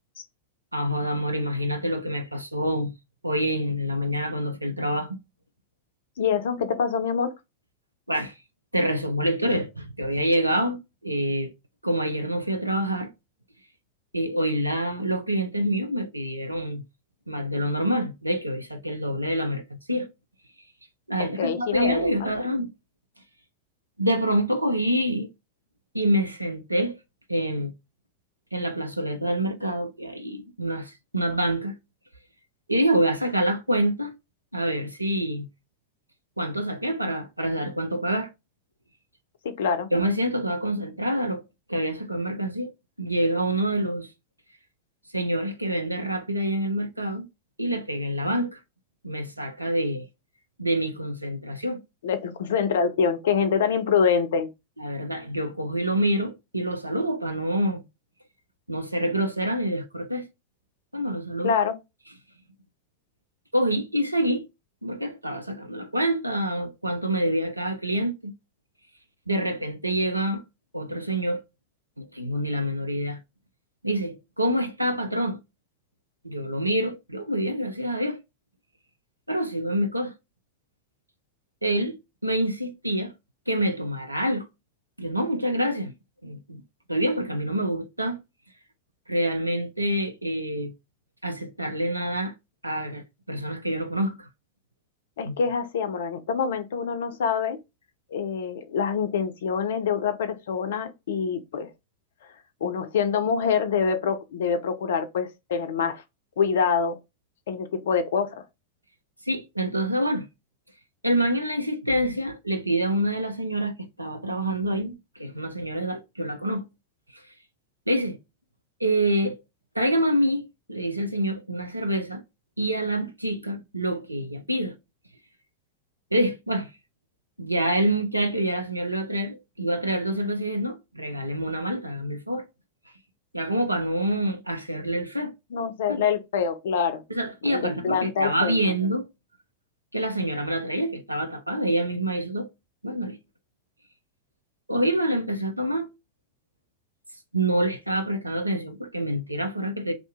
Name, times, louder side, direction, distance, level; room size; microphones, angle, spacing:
voice 1, 0.7-2.9 3.2-5.2 8.1-8.3 8.7-11.5 11.8-13.1 14.1-16.8 17.3-20.1 21.1-22.7 24.0-25.3 25.9-27.0 27.3-27.7 28.5-31.8 32.7-34.1 34.5-35.5 36.4-38.3 39.9-41.4 41.7-42.7 43.0-44.1 45.1-47.3 47.6-48.6 49.0-50.1 50.6-51.8 54.8-57.8 58.7-60.3 60.9-61.5 63.5-64.5 64.8-68.3 69.3-70.4 70.7-71.4 72.0-73.2 73.8-75.4 76.2-78.2 79.3-80.1 81.6-83.1 83.5-84.5 85.0-85.9 86.2-86.6 86.9-88.2 89.1-90.7 91.2-92.3 92.6-94.3 95.2-95.4 109.3-110.2 111.0-116.7 117.1-117.2 117.9-118.2 118.8-119.4 119.8-122.2 122.6-124.8 126.1-126.7 127.4-132.4 133.3-135.3 135.9-136.0 137.1-139.1 139.9-142.5 142.8-143.2 144.7-145.9 147.3-149.9, right 1 dB, 85° right, 0.5 m, -26 dB
voice 2, 6.2-7.3 21.4-22.3 39.4-39.9 52.0-54.5 61.4-61.8 95.2-97.6 98.1-101.7 102.6-106.0 106.4-107.0 107.5-108.4 135.5-137.0 137.4-138.7, left 6 dB, 60° left, 0.5 m, -25 dB
2.7 x 2.4 x 3.4 m
figure-of-eight pair, 90°, 0 cm